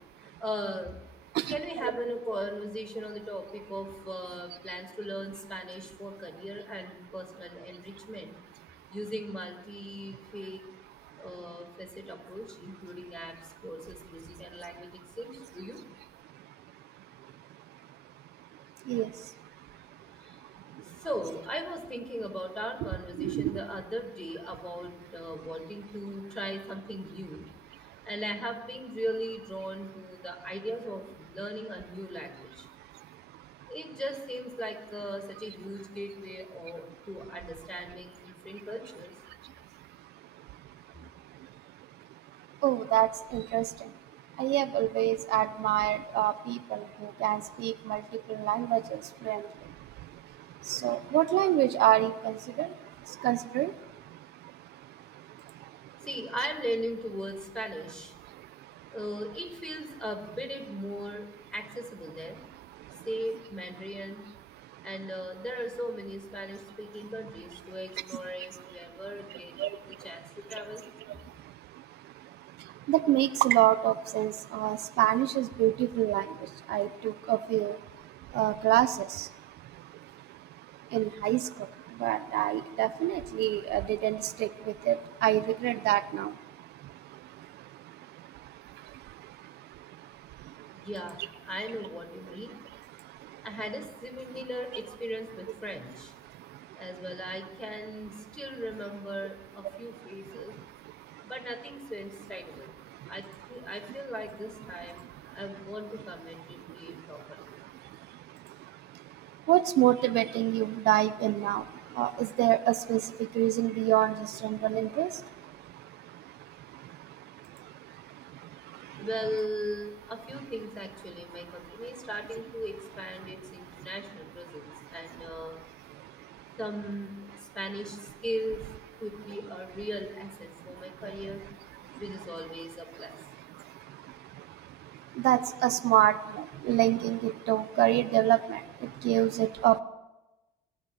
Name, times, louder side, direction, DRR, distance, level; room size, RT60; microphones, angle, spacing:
voice 1, 0.2-1.0 1.5-8.3 8.9-10.6 11.2-13.4 13.6-14.9 15.2-15.8 20.2-20.3 21.0-27.4 28.0-32.6 33.7-39.1 56.1-58.1 58.9-61.2 61.5-62.4 63.0-64.2 64.8-69.5 69.9-70.2 70.5-70.9 90.7-91.2 91.4-92.5 93.4-96.1 96.8-100.5 101.2-102.7 103.1-105.0 105.3-107.4 119.0-125.6 126.6-127.1 127.5-128.6 129.0-131.4 132.0-133.1, equal, 5° left, 6 dB, 4.9 m, -38 dB
voice 2, 23.2-23.5 42.6-43.7 44.4-48.0 48.3-48.8 49.3-49.4 50.7-52.7 53.2-53.7 69.6-69.7 72.9-76.3 76.7-77.8 78.3-79.3 80.9-81.4 82.0-84.5 84.9-85.0 85.2-86.3 109.5-111.6 112.0-113.0 113.3-115.1 135.2-138.6 139.0-139.8, right 15 dB, 75° right, 13 dB, 0.8 m, -26 dB
24.5 x 13.5 x 7.9 m, 0.99 s
cardioid pair, 110°, 17 cm